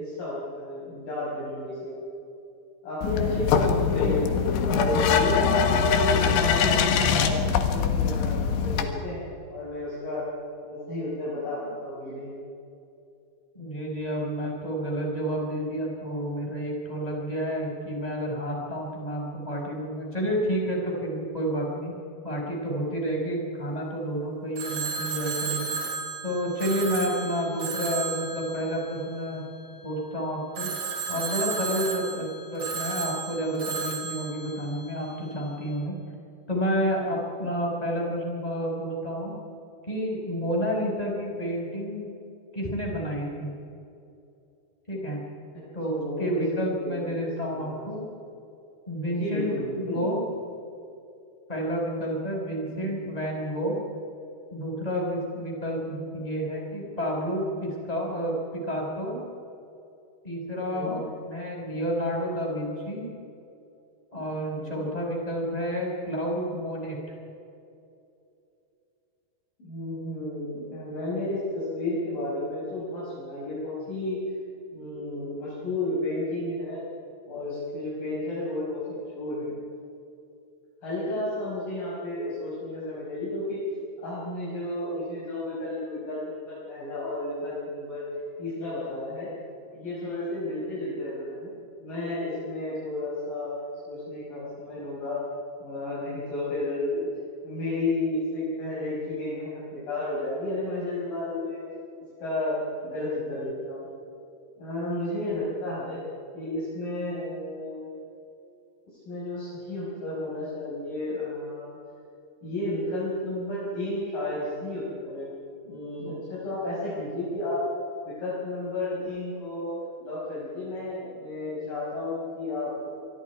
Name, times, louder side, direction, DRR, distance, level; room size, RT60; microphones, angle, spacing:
voice 1, 0.0-2.0 2.8-4.3 4.7-7.4 7.7-10.3 10.6-12.4 45.5-45.6 45.9-47.0 47.4-48.1 49.1-50.0 52.8-53.0 56.0-56.1 60.7-61.0 64.6-64.9 69.6-74.2 74.7-76.8 77.3-79.5 80.8-83.6 84.0-88.0 88.4-89.3 89.7-91.5 91.8-93.5 93.9-95.2 95.6-97.1 97.4-101.6 102.2-103.9 104.6-106.0 106.3-107.9 109.1-111.8 112.4-115.3 115.7-117.6 118.1-119.8 120.0-122.9, left 2 dB, 50° left, -8 dB, 7.4 m, -32 dB
sound 1, 3.0-8.8, left 6 dB, 85° left, 3.7 m, -23 dB
voice 2, 13.5-21.9 22.2-25.8 26.2-29.4 29.8-30.7 31.1-36.0 36.5-39.4 39.9-42.1 42.5-43.5 44.9-45.2 45.7-48.0 48.9-50.2 51.5-53.8 54.5-59.2 60.2-63.1 64.1-67.0, equal, 10° left, -1 dB, 5.5 m, -30 dB
Telephone, 24.6-29.8 30.6-35.4, right 5 dB, 50° right, 3.0 m, -34 dB
26.5 x 23.0 x 4.9 m, 2.7 s
omnidirectional pair, 5.0 m